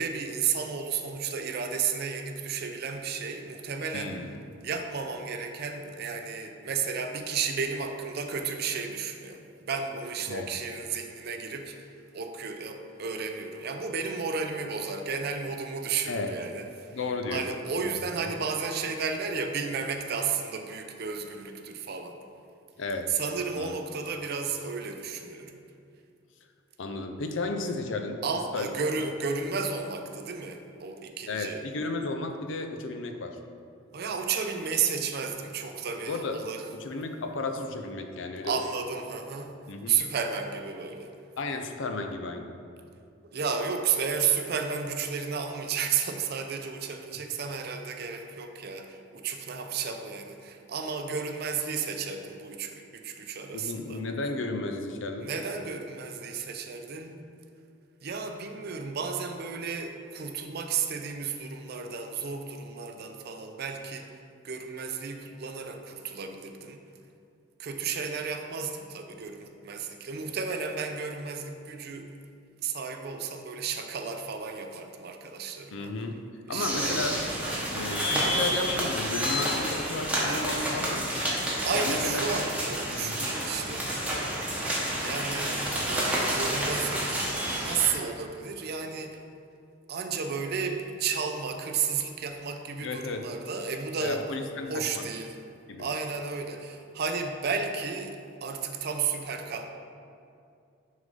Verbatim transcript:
Bir insanoğlu sonuçta iradesine yenik düşebilen bir şey. Muhtemelen hmm. yapmamam gereken, yani mesela bir kişi benim hakkımda kötü bir şey düşünüyor. Ben bunu işte o kişinin zihnine girip okuyorum, öğreniyorum. Yani bu benim moralimi bozar, genel modumu düşürür evet. yani. Doğru diyorsun. Yani o yüzden hani bazen şey derler ya, bilmemek de aslında büyük bir özgürlüktür falan. Evet. Sanırım o noktada biraz öyle düşünüyorum. Anladım. Peki hangisini seçerdin? Aa, görü, görünmez olmaktı değil mi? O ikinci. Evet, bir görünmez olmak, bir de uçabilmek var. Ya uçabilmeyi seçmezdim çok da bir. Bu arada uçabilmek, aparatsız uçabilmek yani. Öyle. Anladım. Hı-hı. Süperman gibi böyle. Aynen, Süperman gibi aynı. Ya yok, eğer Süperman güçlerini almayacaksam, sadece uçabileceksem herhalde gerek yok ya. Uçup ne yapacağım yani. Ama görünmezliği seçerdim bu üç, üç güç arasında. Neden görünmezliği seçerdin? Neden görünmezliği seçerdim? Ya bilmiyorum, bazen böyle kurtulmak istediğimiz durumlardan, zor durumlardan falan belki görünmezliği kullanarak kurtulabilirdim. Kötü şeyler yapmazdım tabii görünmezlikle. Muhtemelen ben görünmezlik gücü sahibi olsam böyle şakalar falan yapardım arkadaşlarım. Hı hı. Ama mesela aynen şu an işte. Yani nasıl olabilir? Yani anca böyle çalmak, hırsızlık yapmak gibi evet, durumlarda. Evet. E bu da evet, hoş değil. Gibi. Aynen öyle. Hani belki artık tam süper kahraman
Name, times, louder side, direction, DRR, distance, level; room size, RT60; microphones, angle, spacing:
voice 1, 0.0-4.1 4.6-9.4 9.7-17.0 17.3-22.2 23.1-25.6 28.2-31.6 33.9-36.6 38.4-39.5 39.9-41.1 43.3-54.0 55.2-57.2 58.0-64.1 64.4-66.8 67.6-72.1 72.6-75.9 76.5-77.2 78.1-78.3 81.6-83.8 85.0-87.3 87.5-89.2 89.9-94.2 94.7-95.4 95.8-99.6, right 5 dB, 50° right, 5 dB, 0.5 m, -33 dB
voice 2, 3.9-4.4 10.3-10.5 16.1-16.3 16.9-17.4 18.1-18.3 22.8-23.2 23.6-23.7 26.8-28.2 28.5-28.7 31.3-33.4 36.1-36.4 36.7-38.6 39.7-40.0 41.4-42.5 53.5-55.3 75.7-76.2 76.5-77.2 77.7-81.2 81.7-82.2 83.0-83.4 92.8-93.3 94.0-95.0 95.7-95.9, left 3 dB, 65° left, 5 dB, 0.5 m, -33 dB
sound 1, 76.6-87.9, equal, 5° right, 1.0 m, -29 dB
6.2 x 3.7 x 5.4 m, 2.5 s
head